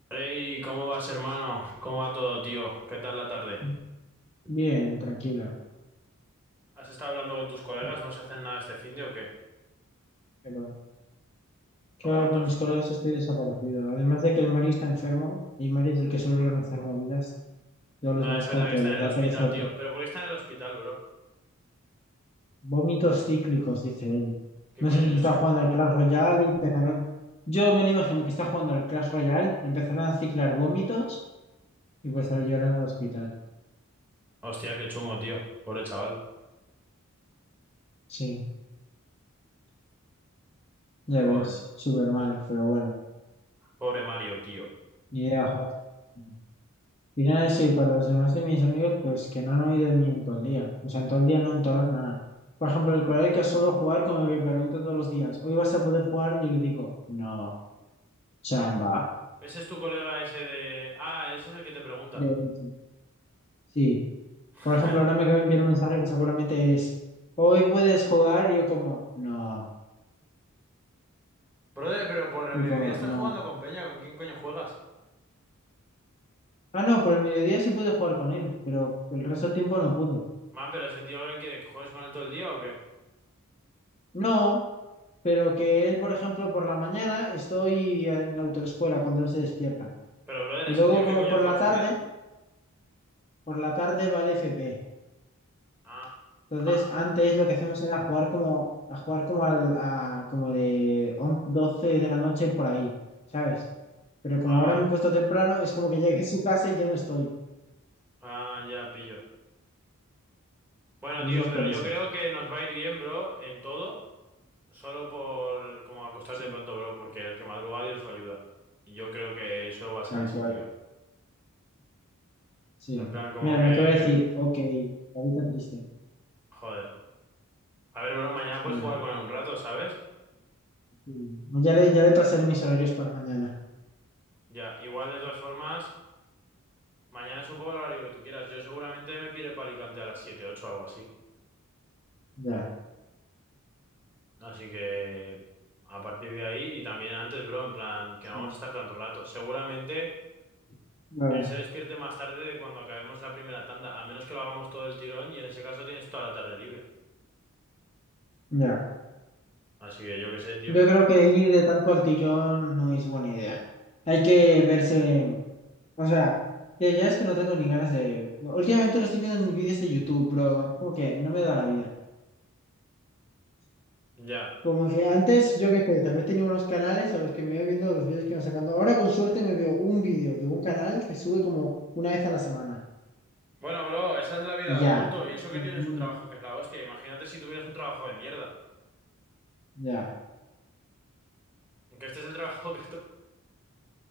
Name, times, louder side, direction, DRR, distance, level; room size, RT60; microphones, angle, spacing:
voice 1, 0.1-3.6 6.7-9.3 12.0-12.4 18.2-21.0 24.7-25.4 34.4-36.1 41.1-41.5 43.8-44.7 59.4-62.2 64.5-65.0 71.7-74.7 80.5-82.8 90.3-91.9 95.8-96.1 96.7-96.9 104.4-104.8 108.2-109.2 111.0-114.0 114.7-118.4 118.9-120.6 122.9-124.1 126.5-126.9 127.9-129.9 134.5-135.9 137.1-141.0 144.4-145.4 145.9-150.1 151.3-156.8 159.8-160.8 174.2-174.5 183.6-188.5 191.9-193.0, right 1 dB, 10° right, -4 dB, 1.6 m, -35 dB
voice 2, 4.5-5.5 7.8-7.9 10.4-10.7 12.0-17.3 18.0-19.7 22.6-24.3 24.8-27.1 27.5-31.2 32.0-33.3 38.1-38.4 41.1-41.6 41.9-42.9 45.1-45.7 46.3-46.4 47.2-52.1 52.6-57.5 58.4-59.1 62.1-62.7 63.7-64.0 64.6-66.9 67.4-69.6 72.5-73.3 76.7-80.2 84.1-84.6 85.2-89.9 90.7-92.0 93.5-94.7 96.5-102.9 103.3-103.6 104.2-107.3 111.2-111.7 120.1-120.5 122.9-123.1 123.4-125.8 128.7-128.9 131.1-133.5 142.4-142.7 148.3-148.5 151.1-151.5 158.5-158.8 160.7-163.6 164.1-165.3 166.0-166.3 166.8-171.9 174.6-182.8 184.7-185.0 185.5-186.1 189.8-190.1, equal, 30° left, -3 dB, 0.9 m, -25 dB
6.6 x 6.0 x 3.8 m, 1.0 s
head